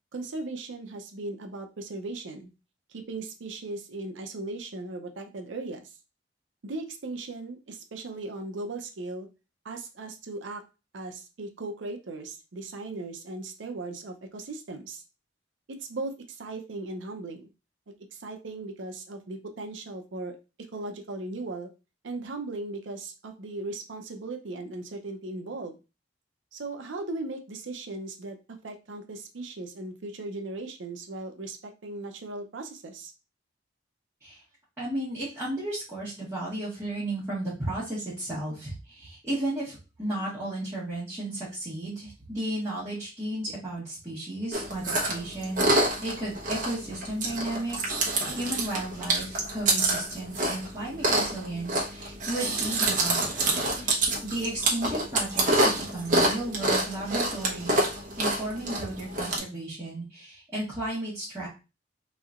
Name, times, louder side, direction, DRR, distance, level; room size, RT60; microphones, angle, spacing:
voice 1, 0.1-2.5 2.9-5.9 6.6-9.3 9.6-10.6 10.9-15.0 15.7-17.5 18.1-20.4 20.7-21.7 22.0-25.8 26.5-33.1, right 2 dB, 80° right, 4 dB, 0.6 m, -37 dB
voice 2, 34.8-57.9 58.2-61.5, right 1 dB, 15° right, -11 dB, 1.3 m, -34 dB
Chewing mastication, 44.5-59.4, right 2 dB, 45° right, 0.8 m, -27 dB
3.1 x 2.8 x 2.4 m, 0.30 s
head